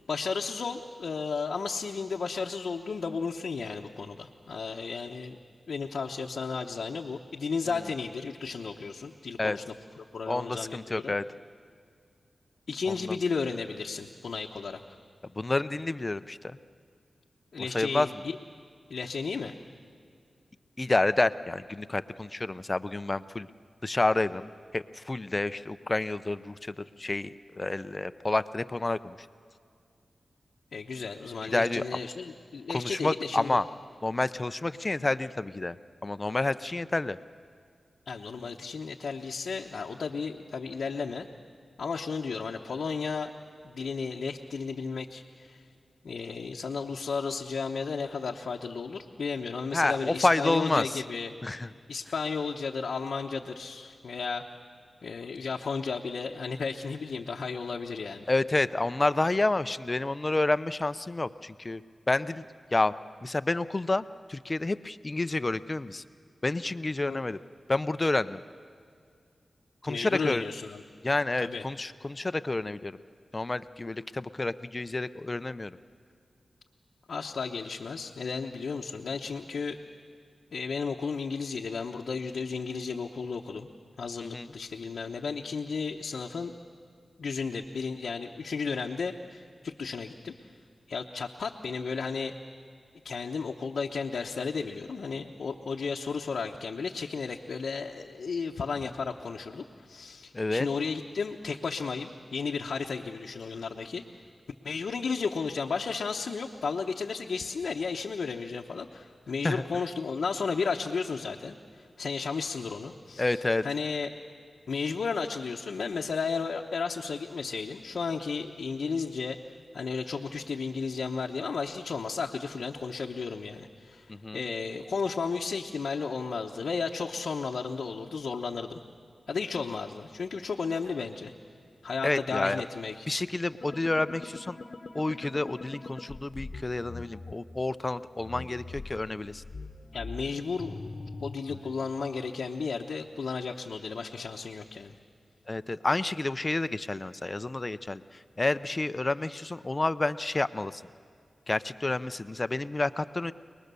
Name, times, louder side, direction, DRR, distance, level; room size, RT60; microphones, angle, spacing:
voice 1, 0.1-5.4 5.7-9.6 10.0-11.1 12.7-14.8 17.5-18.4 18.9-19.6 30.7-33.6 38.1-41.3 41.8-43.3 43.6-45.6 46.0-51.4 51.9-54.4 55.0-58.3 67.1-67.2 69.9-70.8 71.4-71.7 77.1-79.8 80.5-83.7 84.0-86.5 87.2-90.3 90.9-92.3 93.0-104.0 104.6-114.1 114.7-119.4 119.7-128.8 129.3-131.3 131.8-133.1 139.9-144.9, left 5 dB, 80° left, 0 dB, 0.9 m, -33 dB
voice 2, 10.3-11.2 13.0-13.2 15.4-16.6 17.6-18.1 20.8-23.5 23.8-29.2 31.4-31.8 32.7-33.6 34.0-35.8 36.0-37.2 49.7-50.9 51.4-51.7 58.3-61.8 62.1-62.4 62.7-62.9 63.2-66.0 66.4-67.4 67.7-68.4 69.8-70.4 71.0-73.0 73.3-75.8 84.2-84.5 100.3-100.7 109.4-109.8 113.2-113.6 124.1-124.4 132.0-132.6 133.1-134.6 134.9-139.4 145.5-150.8 151.5-153.3, left 2 dB, 35° left, 13 dB, 0.6 m, -29 dB
sound 1, 133.6-137.3 138.2-141.7, left 3 dB, 55° left, 1.1 m, -42 dB
29.5 x 20.0 x 6.9 m, 2.3 s
cardioid pair, 55°, 0 cm